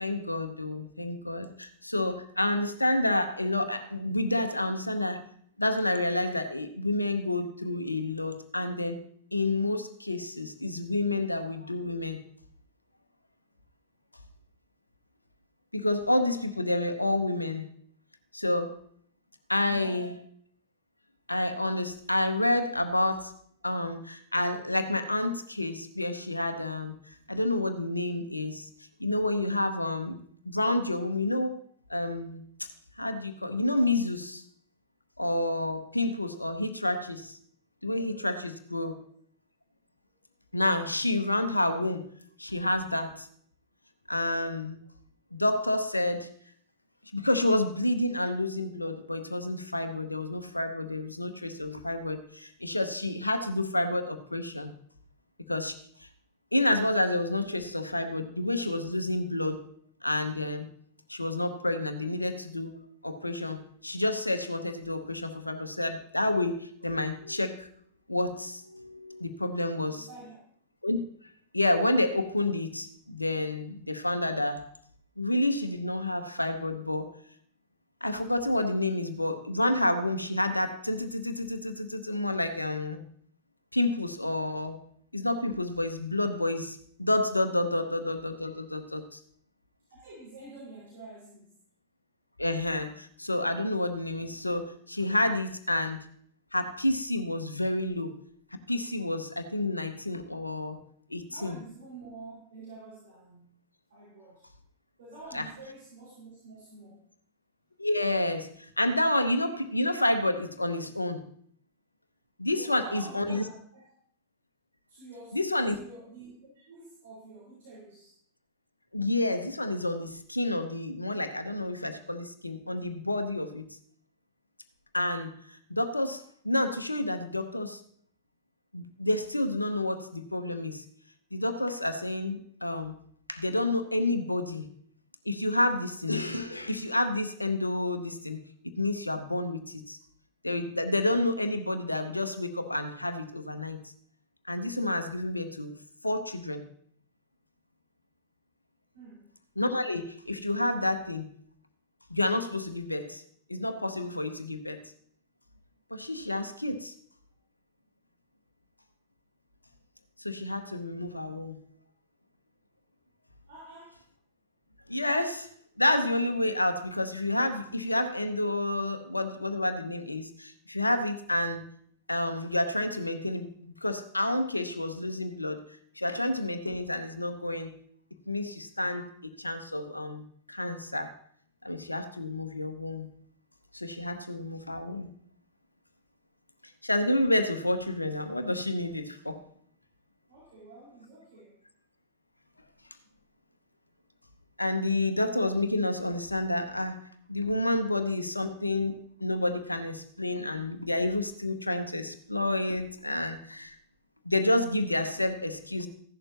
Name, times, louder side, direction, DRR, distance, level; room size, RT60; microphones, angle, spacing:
voice 1, 0.0-5.2 5.6-9.0 9.3-12.2 15.7-17.7 18.3-18.8 19.5-20.2 21.3-23.3 23.6-28.7 29.0-30.2 30.4-31.6 31.9-32.7 33.0-34.4 35.2-37.4 37.8-38.9 40.5-42.1 42.4-43.3 44.1-44.8 45.3-46.3 47.1-54.7 55.5-56.1 56.5-59.7 60.0-60.7 61.1-62.7 63.0-67.7 68.1-70.1 70.8-71.0 71.5-74.7 75.2-77.1 78.0-83.0 83.7-84.8 85.1-89.2 92.4-96.1 96.5-98.1 98.7-100.8 101.1-101.6 105.3-105.5 107.8-111.2 112.4-113.4 115.3-115.8 118.9-123.6 124.9-127.8 128.7-130.8 131.3-132.9 133.3-134.7 135.2-138.4 138.6-140.0 140.4-143.8 144.5-145.7 146.0-146.6 149.6-151.2 152.1-153.2 153.5-154.8 155.9-156.9 160.2-161.6 164.9-165.5 165.8-171.6 172.1-175.6 176.0-177.7 178.3-181.1 181.6-183.1 183.7-185.1 186.8-189.4 194.6-197.0 197.3-203.8 204.2-205.9, left 1 dB, 85° left, 9 dB, 0.9 m, -29 dB
voice 2, 19.7-20.1 38.8-38.9 47.2-47.3 69.9-70.4 89.9-91.5 99.5-99.6 101.3-103.5 103.9-104.4 105.0-107.0 112.4-113.8 114.9-115.4 115.7-118.1 148.9-149.3 163.5-164.0 190.3-191.6, right 2 dB, 60° right, -7 dB, 4.7 m, -48 dB
15.0 x 11.0 x 2.9 m, 0.62 s
figure-of-eight pair, 90°, 0 cm